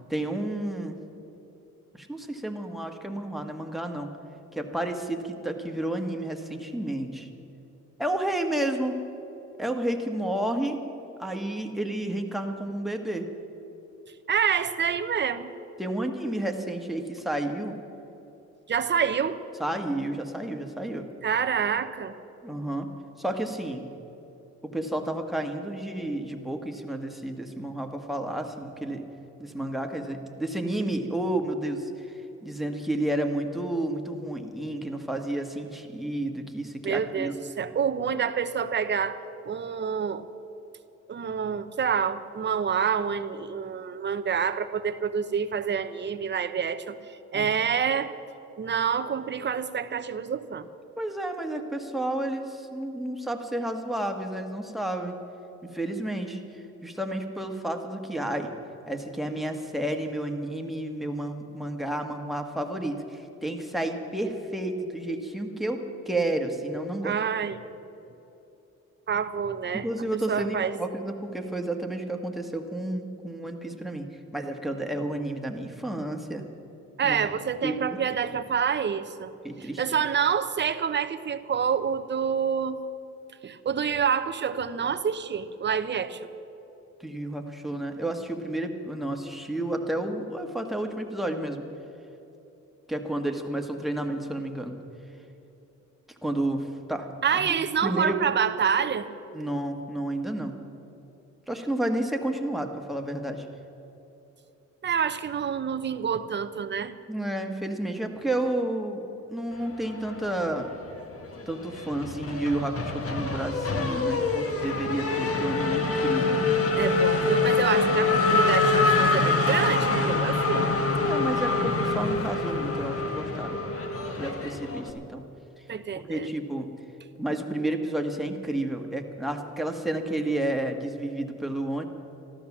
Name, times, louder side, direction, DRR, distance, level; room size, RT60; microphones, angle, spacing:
voice 1, 0.1-1.0 1.9-4.1 4.5-7.3 8.0-8.9 9.6-10.8 11.2-13.3 15.8-17.7 19.6-21.1 22.4-22.9 23.2-23.9 24.6-29.0 29.4-37.4 47.3-47.5 51.0-55.1 55.7-58.5 58.9-67.2 69.7-76.4 77.0-77.2 77.6-77.7 79.4-79.8 87.0-91.6 92.9-94.7 96.2-97.1 97.3-98.2 99.3-100.6 101.5-103.5 107.1-109.0 109.3-110.7 111.5-116.4 120.9-123.6 124.0-125.3 126.1-126.7 127.2-131.8, right 1 dB, ahead, 3 dB, 1.5 m, -31 dB
voice 2, 14.3-15.5 18.7-19.4 21.2-22.1 36.8-37.3 37.6-40.3 41.1-48.1 48.6-50.6 67.0-67.6 69.1-69.9 70.3-70.7 77.0-79.3 79.6-82.8 83.4-86.3 97.2-99.1 104.8-106.9 116.8-120.8 125.7-126.3, right 7 dB, 35° right, 10 dB, 0.8 m, -27 dB
Race car auto racing / Accelerating revving vroom, 109.9-110.9 111.2-124.9, left 3 dB, 50° left, 1.8 m, -25 dB
13.0 x 13.0 x 7.2 m, 2.9 s
cardioid pair, 90°, 30 cm